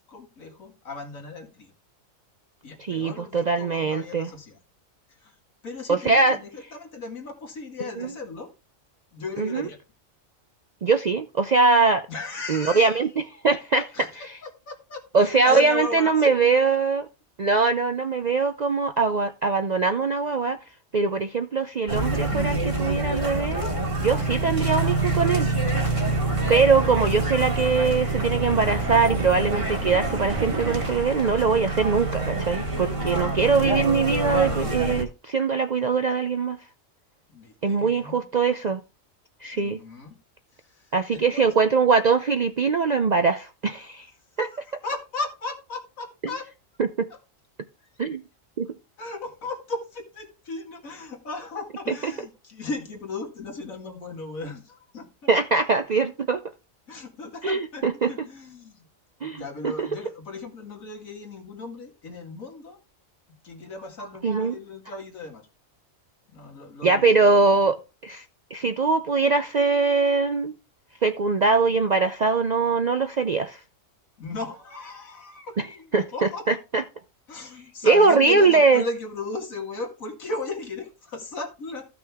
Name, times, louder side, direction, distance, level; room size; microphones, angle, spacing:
voice 1, 0.0-1.7 2.6-4.6 5.2-5.3 5.6-8.5 9.1-9.8 12.1-13.0 13.9-14.1 14.4-16.3 37.3-38.2 39.5-40.2 40.5-41.6 44.5-46.5 47.1-47.2 49.0-55.3 56.9-58.9 59.3-62.8 63.4-65.5 66.3-67.4 74.2-76.5 77.3-81.9, left 3 dB, 85° left, 2.5 m, -36 dB
voice 2, 2.8-4.3 5.9-6.4 9.4-9.6 10.8-12.0 12.5-13.8 15.1-17.1 17.4-20.6 20.9-23.7 24.0-25.5 26.5-36.6 37.6-38.8 39.4-39.8 40.9-44.1 44.4-44.5 46.8-47.1 48.0-48.2 48.6-48.7 52.0-52.1 55.3-56.4 57.4-58.1 59.2-59.9 64.2-64.5 66.8-67.8 68.0-68.2 68.5-70.5 71.0-73.6 75.6-75.7 75.9-76.8 77.8-78.8, right 4 dB, 55° right, 0.4 m, -22 dB
sound 1, 21.9-35.0, right 2 dB, 25° right, 1.5 m, -26 dB
sound 2, 25.7-30.9, right 4 dB, 80° right, 1.8 m, -35 dB
14.0 x 6.0 x 3.5 m
omnidirectional pair, 1.4 m